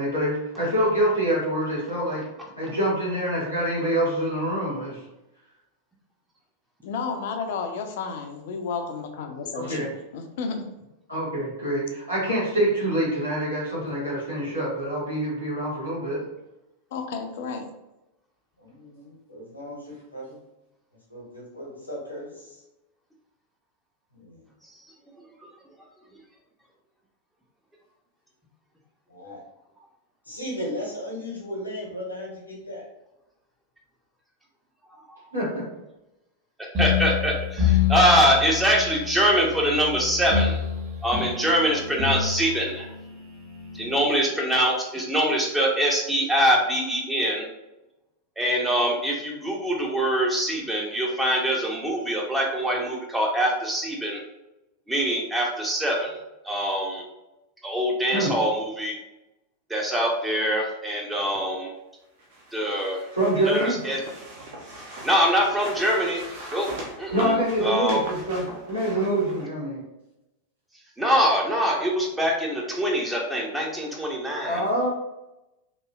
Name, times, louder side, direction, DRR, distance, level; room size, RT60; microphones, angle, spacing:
voice 1, 0.0-2.2 2.6-5.0 9.5-9.9 11.1-16.2 35.3-35.7 58.1-58.3 63.1-63.8 67.1-69.8 74.4-74.9, right 1 dB, 85° right, -8 dB, 1.4 m, -25 dB
voice 2, 6.8-10.7 16.9-17.6, left 5 dB, 55° left, 4 dB, 0.4 m, -32 dB
voice 3, 18.6-20.4 21.1-22.6 24.1-24.5 29.1-29.4 30.2-32.9, left 1 dB, 80° left, -3 dB, 0.9 m, -36 dB
voice 4, 25.2-25.5 34.9-35.2 36.8-40.6 41.0-42.9 43.7-47.5 48.4-54.2 54.9-57.0 57.6-58.9 59.7-61.7 62.5-63.1 63.4-64.0 65.0-66.3 66.5-66.7 67.0-68.0 70.7-74.7, equal, 5° right, -1 dB, 0.5 m, -24 dB
sound 1, 36.7-44.2, left 8 dB, 35° right, 1.3 m, -27 dB
sound 2, 62.2-69.4, right 1 dB, 55° right, 0.6 m, -40 dB
2.9 x 2.6 x 2.3 m, 0.94 s
figure-of-eight pair, 90°, 0 cm